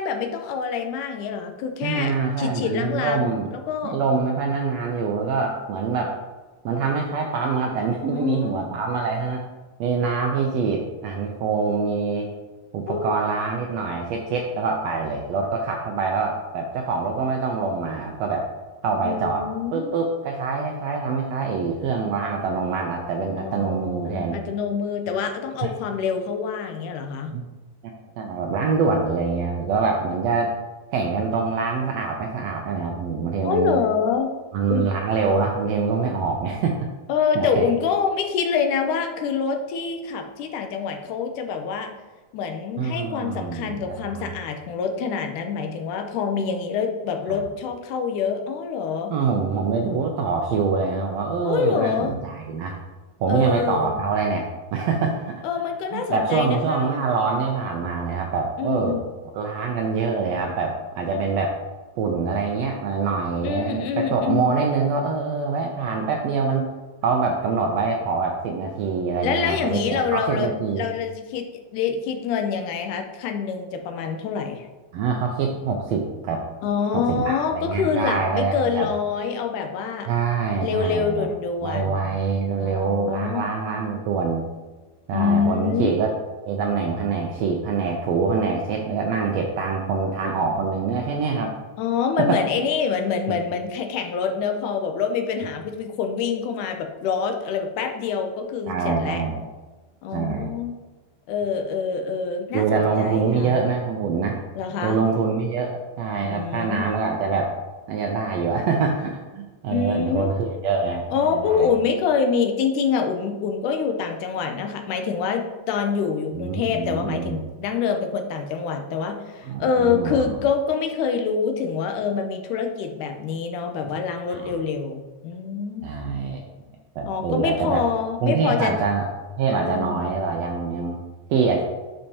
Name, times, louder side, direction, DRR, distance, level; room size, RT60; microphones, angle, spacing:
voice 1, 0.0-2.1 2.4-4.0 8.1-8.7 12.9-13.1 19.0-19.9 23.4-27.3 33.4-34.3 34.7-34.9 37.1-41.9 42.3-49.1 51.4-52.1 53.3-53.9 55.4-56.9 58.6-59.0 63.4-64.6 69.2-70.5 70.8-71.5 71.7-74.7 76.6-80.1 80.6-82.1 82.6-83.4 85.1-85.9 91.8-99.2 100.0-100.7 101.3-103.6 104.6-105.0 106.2-106.9 109.7-110.3 111.1-125.8 127.1-128.8 129.5-130.0, left 6 dB, 85° left, 5 dB, 2.2 m, -26 dB
voice 2, 1.8-3.5 3.8-6.2 6.6-9.4 9.8-12.3 12.7-18.5 18.8-19.4 19.7-24.4 25.6-25.7 27.3-27.4 28.2-30.6 30.9-33.8 34.5-36.9 37.3-37.7 42.8-44.3 47.3-47.4 49.1-52.8 53.2-55.4 55.9-59.0 59.3-61.6 62.0-66.7 67.0-70.8 74.9-76.4 76.9-78.9 80.1-81.3 81.6-84.4 85.1-86.1 86.5-91.5 92.2-92.4 98.7-99.4 100.1-100.5 102.5-104.4 104.8-107.5 107.9-111.7 116.3-117.4 119.5-120.4 124.3-124.5 125.8-126.4 127.0-127.8 128.2-129.1 129.4-131.0 131.3-131.6, right 5 dB, 80° right, 1 dB, 1.5 m, -25 dB
11.5 x 4.5 x 2.8 m, 1.2 s
omnidirectional pair, 3.6 m